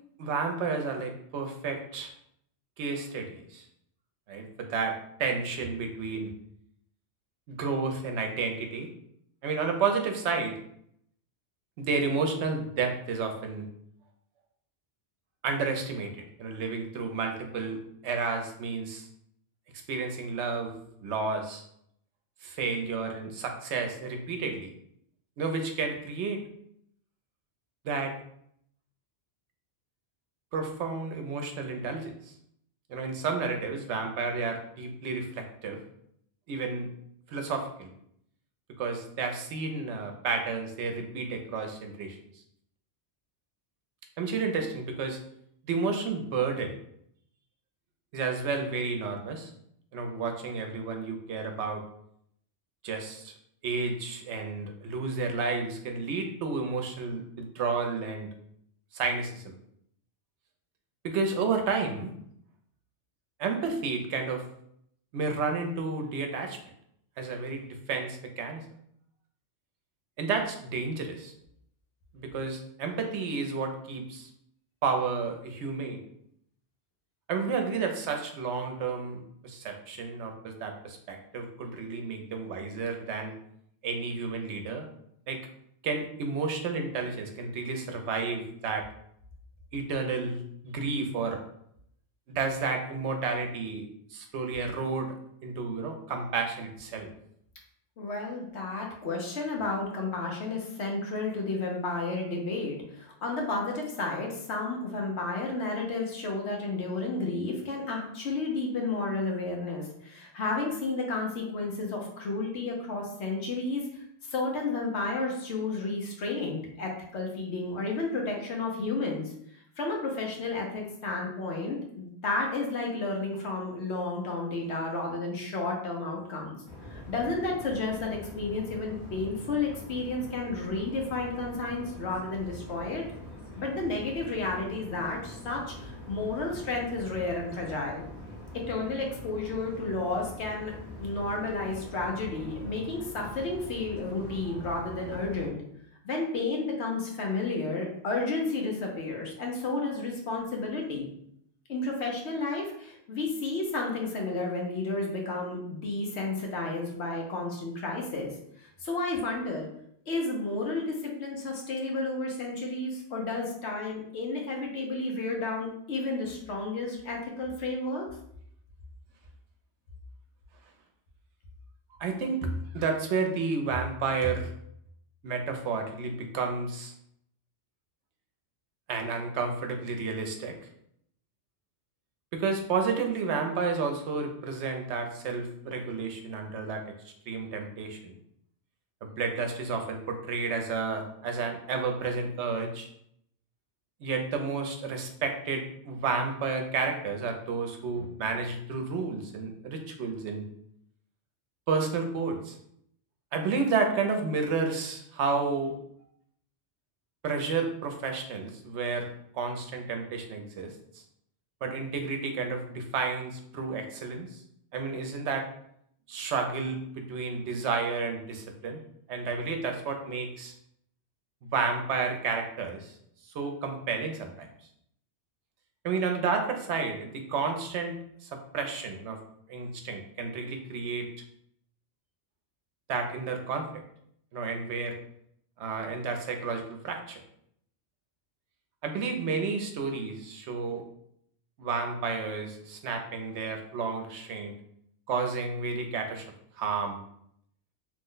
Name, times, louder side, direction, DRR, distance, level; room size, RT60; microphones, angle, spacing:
voice 1, 0.2-2.1 2.8-3.6 4.3-6.3 7.5-8.9 9.4-10.6 11.8-13.7 15.4-19.1 19.9-21.6 22.4-24.7 25.4-26.4 27.8-28.1 30.5-32.3 32.9-35.8 36.5-36.9 37.3-37.9 38.8-42.2 44.2-45.2 45.6-46.7 48.1-49.5 49.9-51.8 52.8-53.3 53.6-58.3 58.9-59.5 61.0-62.1 63.4-64.5 65.1-66.6 67.2-68.6 70.2-71.3 72.2-74.3 74.8-76.0 77.3-83.3 83.8-84.9 85.3-85.4 85.8-88.8 89.7-91.4 92.3-97.1 172.0-174.5 175.2-176.9 178.9-180.5 182.3-188.1 189.0-192.9 194.0-200.5 201.7-202.6 203.3-205.8 207.2-209.1 209.3-210.7 211.6-214.4 214.7-215.5 216.1-218.8 219.1-220.6 221.5-222.9 223.3-224.5 225.8-228.0 228.2-229.2 229.5-231.1 232.9-233.7 234.3-234.9 235.6-237.2 238.8-240.8 241.6-244.5 245.1-246.3 246.6-247.0, right 4 dB, 80° right, 4 dB, 0.9 m, -31 dB
voice 2, 98.0-113.9 114.3-119.3 119.8-126.6 126.9-133.0 133.6-138.0 138.5-140.7 141.0-145.6 146.0-151.1 151.7-158.3 158.6-159.7 160.1-168.0, left 3 dB, 75° left, 0 dB, 1.1 m, -32 dB
sound 1, 126.6-145.5, left 1 dB, 45° left, 1.1 m, -44 dB
3.0 x 2.1 x 3.7 m, 0.70 s
omnidirectional pair, 1.1 m